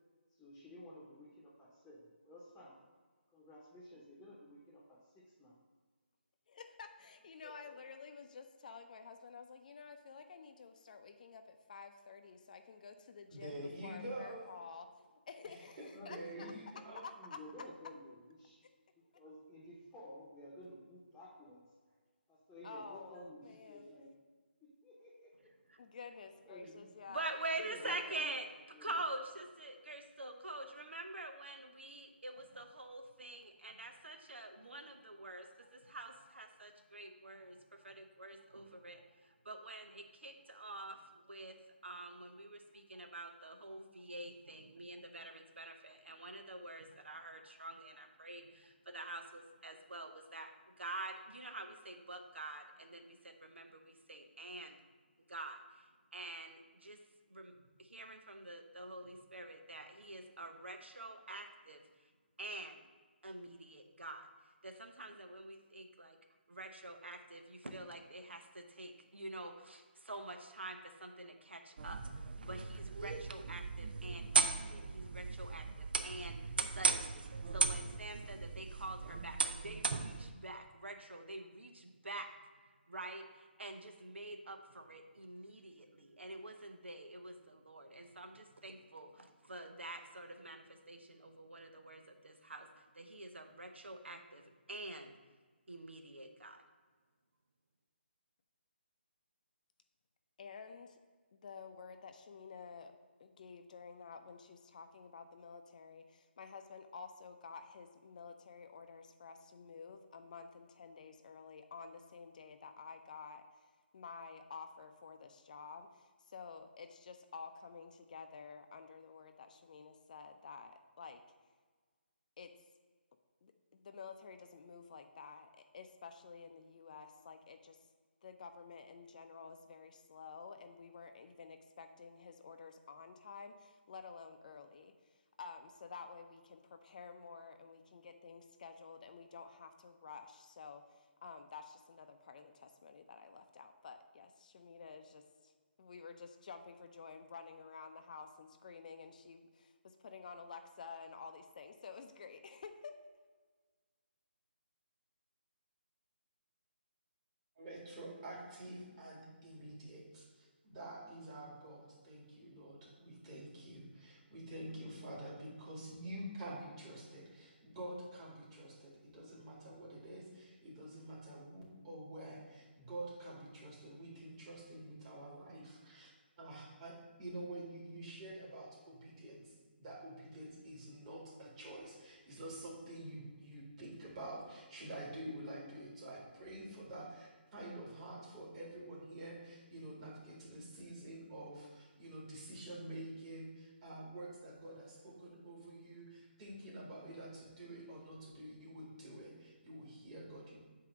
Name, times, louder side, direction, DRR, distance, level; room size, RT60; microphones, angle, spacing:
voice 1, 0.4-2.8 3.3-5.5 7.4-7.8 15.9-16.5 16.8-18.6 19.0-21.6 22.3-24.1 24.6-25.5 26.5-26.9 27.5-28.3 28.7-29.0, left 1 dB, 5° left, -7 dB, 1.0 m, -53 dB
voice 2, 6.5-16.5 16.9-17.4 22.6-23.9 25.8-27.3 27.8-28.0 100.4-101.0 101.3-102.9 103.2-121.2 122.4-122.5 123.4-127.8 128.2-145.5 145.8-153.0, left 5 dB, 45° left, 7 dB, 0.6 m, -51 dB
voice 3, 13.3-14.5 15.4-15.5 15.9-17.0 157.6-176.1 176.4-200.6, right 1 dB, 30° right, -5 dB, 2.2 m, -48 dB
voice 4, 27.1-28.4 28.8-35.4 35.9-37.6 37.8-39.0 39.5-41.0 41.3-41.5 41.8-48.4 48.9-50.5 50.8-54.7 55.3-55.6 56.1-57.0 57.3-57.5 57.9-61.8 62.4-62.8 63.2-64.3 64.6-66.2 66.5-69.8 70.1-72.0 72.4-75.6 76.0-76.4 76.8-77.2 77.5-82.3 82.9-83.2 83.6-92.7 93.0-94.4 94.7-95.1 95.7-96.6, right 2 dB, 85° right, 6 dB, 0.9 m, -46 dB
sound 1, 71.8-80.3, right 4 dB, 55° right, 0.5 m, -37 dB
8.5 x 2.8 x 6.2 m, 1.5 s
figure-of-eight pair, 150°, 6 cm